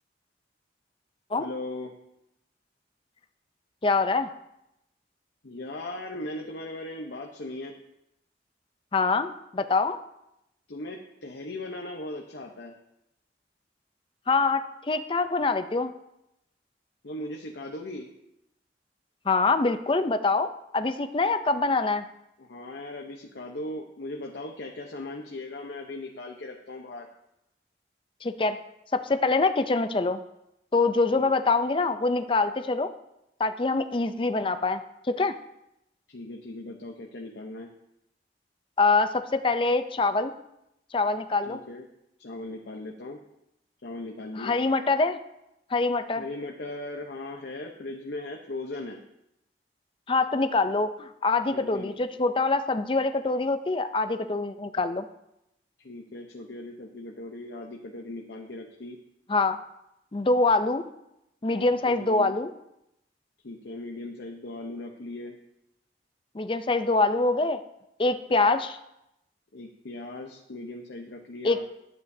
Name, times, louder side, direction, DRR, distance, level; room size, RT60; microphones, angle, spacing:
voice 1, 1.4-1.9 5.4-7.8 10.7-12.7 17.0-18.1 22.4-27.1 31.1-31.3 36.1-37.7 41.4-41.8 42.2-43.2 43.8-44.5 46.2-49.0 51.5-51.9 55.8-59.0 61.7-62.4 63.4-65.4 69.5-71.6, left 2 dB, 80° left, 1 dB, 0.9 m, -38 dB
voice 2, 3.8-4.3 8.9-10.0 14.3-15.9 19.3-22.0 28.2-28.6 28.9-30.2 30.7-32.9 33.4-34.8 35.1-35.3 38.8-40.3 40.9-41.6 44.4-45.2 45.7-46.2 50.1-55.1 59.3-59.6 60.1-60.8 61.4-62.5 66.3-67.6 68.0-68.8 71.4-71.6, left 3 dB, 30° left, 9 dB, 0.5 m, -24 dB
12.5 x 8.7 x 2.7 m, 0.84 s
head